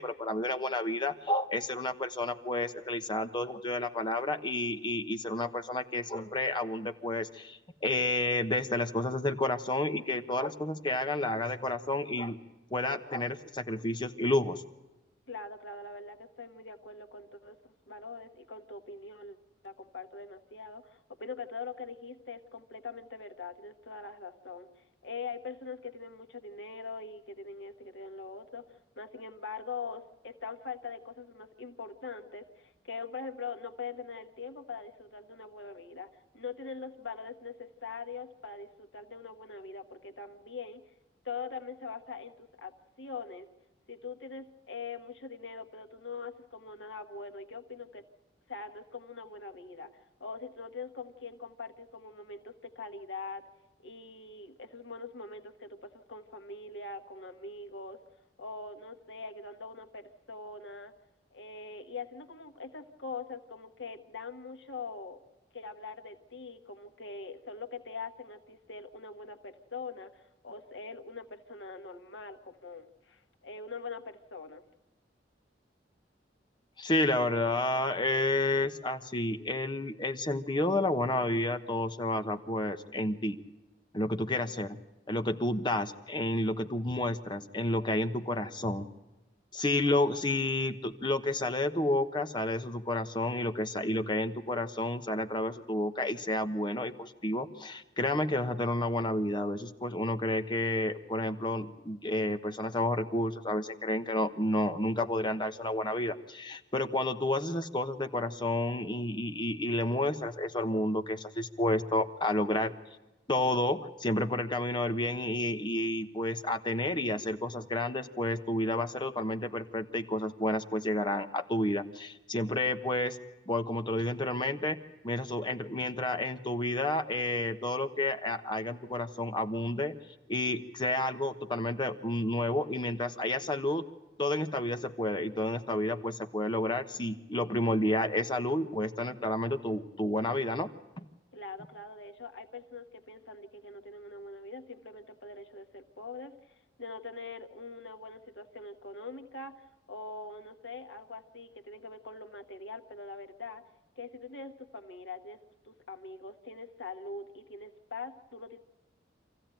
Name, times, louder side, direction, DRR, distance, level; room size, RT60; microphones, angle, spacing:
voice 1, 0.0-12.4 12.7-14.6 76.8-83.4 83.9-84.8 85.1-88.9 89.5-112.7 113.3-123.2 123.5-124.8 125.0-129.9 130.3-133.8 134.2-140.7, left 1 dB, 25° left, 8 dB, 1.2 m, -30 dB
voice 2, 15.3-17.6 17.9-19.4 19.6-36.1 36.3-40.9 41.2-42.7 43.0-43.5 43.9-48.0 48.5-49.9 50.2-53.4 53.8-58.0 58.4-60.9 61.3-65.2 65.5-74.6 141.3-153.6 154.0-155.4 155.6-158.6, left 4 dB, 80° left, 6 dB, 1.5 m, -43 dB
26.5 x 15.5 x 9.1 m, 1.0 s
head